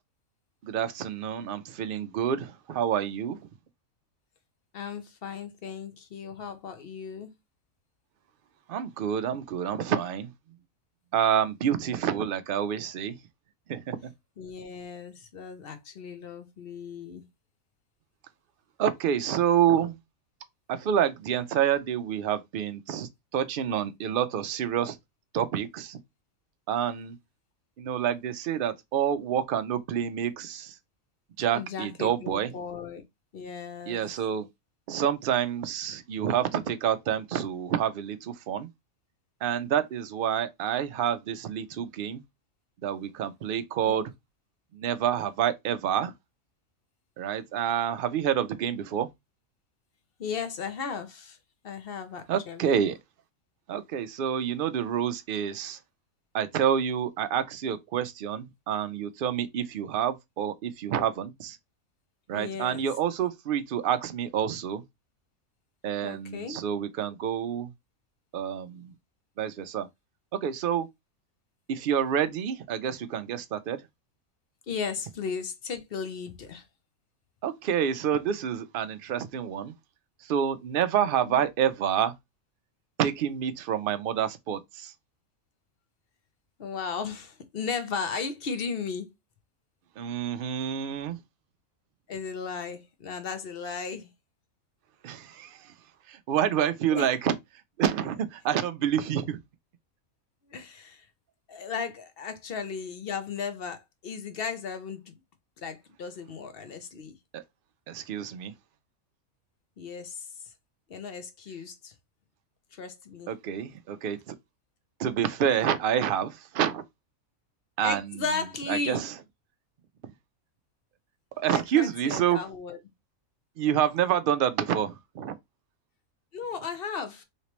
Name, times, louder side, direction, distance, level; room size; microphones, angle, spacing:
voice 1, 0.6-3.4 8.7-10.3 11.1-13.2 13.7-14.0 18.8-20.0 20.7-25.0 25.3-26.0 26.7-27.2 27.8-30.7 31.4-32.5 33.9-34.5 34.9-38.7 39.4-42.2 42.8-44.1 44.7-46.1 47.2-49.1 52.3-53.0 53.7-55.8 56.3-61.6 62.3-64.8 65.8-67.7 68.3-68.9 69.4-69.9 70.3-70.9 71.7-73.8 77.4-79.7 80.2-82.1 83.0-84.9 90.0-91.2 95.0-95.7 96.1-97.4 97.8-99.4 107.3-107.4 107.9-108.5 113.3-114.4 115.0-116.8 117.8-118.2 118.7-119.1 121.4-122.4 123.6-125.4, right 9 dB, 75° right, 0.5 m, -28 dB
voice 2, 4.7-7.3 14.4-17.2 31.5-33.0 33.3-34.0 43.8-44.0 50.2-51.4 51.6-52.8 62.3-62.8 66.0-66.6 74.7-76.6 81.3-81.4 86.6-89.1 92.1-94.1 96.9-97.1 100.5-101.1 101.5-105.1 105.6-107.2 109.8-110.3 110.9-111.9 112.7-113.3 117.8-119.0 121.5-122.8 126.3-127.2, left 5 dB, 50° left, 0.8 m, -36 dB
3.2 x 3.0 x 2.9 m
omnidirectional pair, 1.4 m